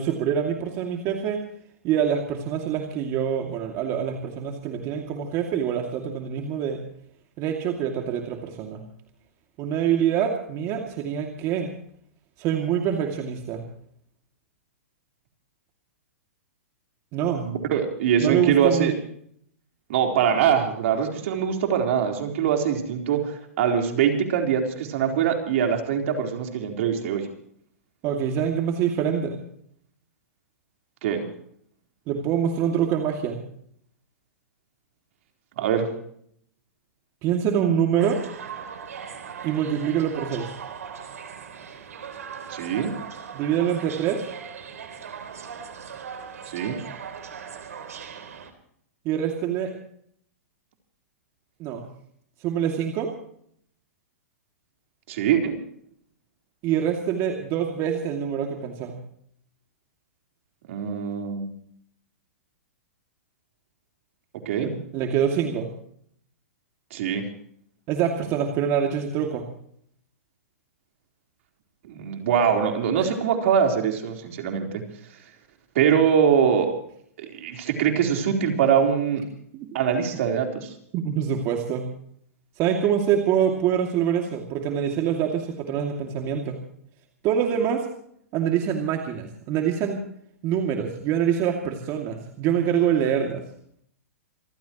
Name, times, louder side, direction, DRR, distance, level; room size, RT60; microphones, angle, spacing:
voice 1, 0.0-1.4 1.8-6.8 7.4-8.8 9.6-11.7 12.4-13.6 17.1-17.4 18.2-19.0 28.0-29.4 32.1-33.4 37.2-38.2 39.4-40.5 43.3-44.2 49.0-49.7 51.6-51.9 52.4-53.1 56.6-59.0 64.6-65.7 67.9-69.4 73.0-73.1 79.5-79.8 80.9-81.9 82.6-86.6 87.2-87.9 88.3-90.0 90.4-93.4, right 8 dB, 35° right, 2 dB, 2.5 m, -25 dB
voice 2, 17.3-18.9 19.9-27.3 31.0-31.2 35.6-35.9 42.5-42.9 46.5-46.8 55.1-55.5 60.7-61.5 64.5-64.7 66.9-67.2 71.9-74.8 75.7-76.7 77.3-79.2 79.7-80.7, right 8 dB, 60° right, 2 dB, 4.0 m, -23 dB
sound 1, 38.0-48.5, right 7 dB, 80° right, 3.4 m, -39 dB
27.5 x 15.5 x 3.1 m, 0.65 s
hypercardioid pair, 130°, 8 cm